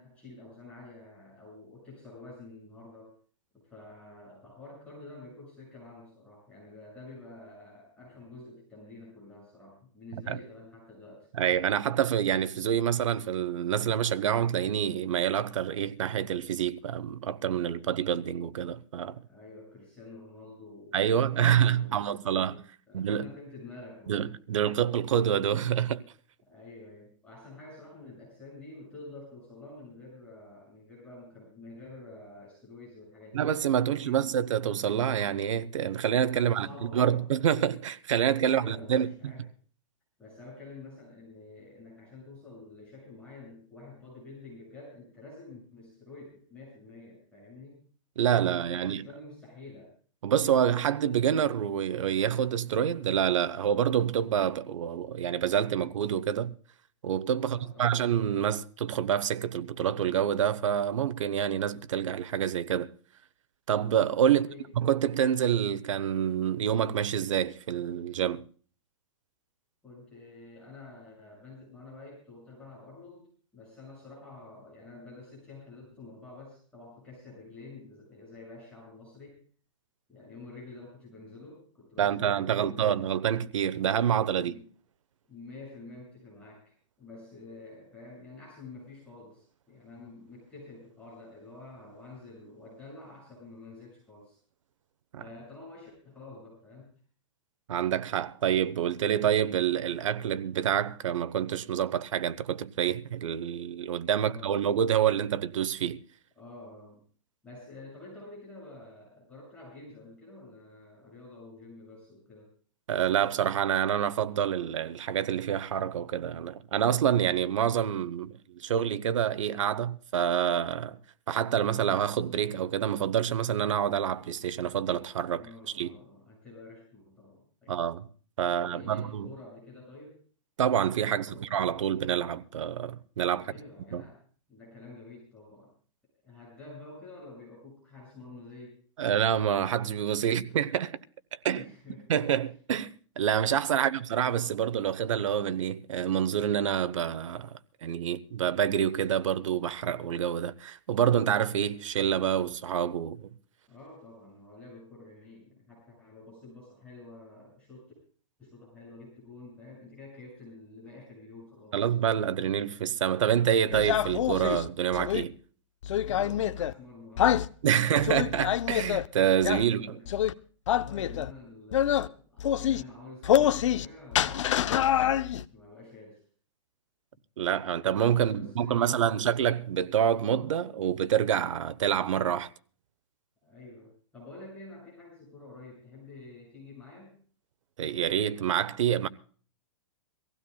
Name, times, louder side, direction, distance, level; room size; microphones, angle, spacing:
voice 1, 0.0-3.1 3.5-11.3 19.1-22.6 22.9-24.3 26.5-33.6 33.9-34.4 36.4-37.3 38.4-39.4 40.2-47.8 48.2-49.9 57.4-58.0 64.3-64.7 69.8-73.3 73.5-79.4 80.1-82.9 84.4-84.7 85.3-94.4 95.2-96.9 104.2-104.6 106.4-107.0 107.4-112.5 125.3-127.8 128.5-130.2 131.1-131.5 133.4-134.2 134.5-135.7 136.2-138.8 141.5-142.1 143.7-144.0 153.7-157.9 158.4-161.9 166.0-167.5 167.8-168.1 169.7-170.4 170.7-176.2 178.2-179.3 183.4-187.2, left 2 dB, 5° left, 6.9 m, -48 dB
voice 2, 11.3-19.2 20.9-22.6 22.9-23.3 24.1-26.0 33.3-39.3 48.2-49.0 50.2-56.6 57.0-62.9 63.7-64.5 64.8-68.5 82.0-84.5 95.1-95.2 97.7-106.0 112.9-121.0 121.3-125.4 125.8-125.9 127.7-128.1 128.4-129.3 130.6-133.5 133.9-134.0 139.0-141.0 141.4-141.7 142.1-147.5 147.8-153.3 161.7-165.4 167.6-170.0 177.4-182.5 187.8-189.1, right 9 dB, 75° right, 1.0 m, -27 dB
sound 1, 163.7-165.2 165.8-166.7 167.2-167.5 168.0-169.1 169.4-169.7 170.1-170.3 170.7-171.3 171.7-172.1 172.4-172.8 173.2-173.9 174.1-175.4, left 11 dB, 70° left, 0.7 m, -26 dB
24.5 x 16.0 x 2.3 m
hypercardioid pair, 160°, 16 cm